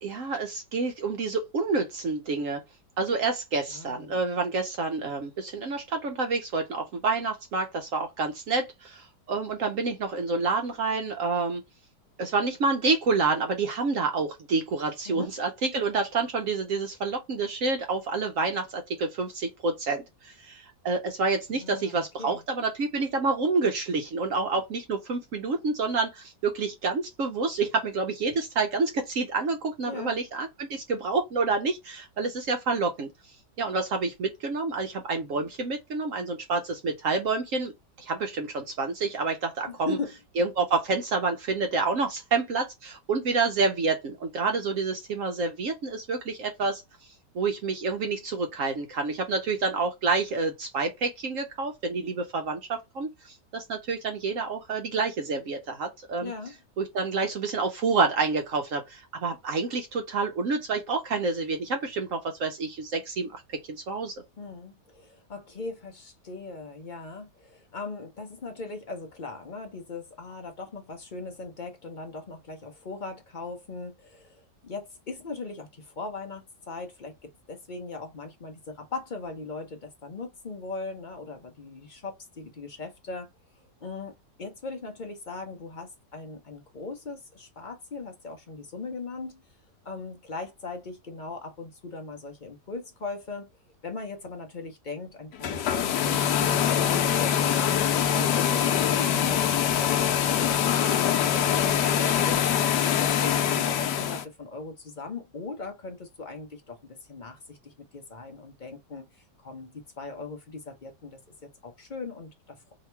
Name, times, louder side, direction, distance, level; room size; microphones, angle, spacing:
voice 1, 0.0-2.6 3.0-11.6 12.2-33.1 33.6-37.7 38.0-40.0 40.4-46.8 47.3-56.3 56.8-63.4 63.7-64.2, right 4 dB, 60° right, 0.9 m, -28 dB
voice 2, 3.7-4.1 15.1-15.3 21.6-22.4 29.8-30.2 39.7-40.1 56.2-56.5 64.4-83.3 83.8-84.1 84.4-89.4 89.8-93.5 93.8-97.7 98.1-102.5 102.9-109.1 109.4-112.7, left 3 dB, 45° left, 0.6 m, -39 dB
sound 1, 95.3-104.2, left 9 dB, 75° left, 1.2 m, -24 dB
3.0 x 2.8 x 4.4 m
omnidirectional pair, 1.8 m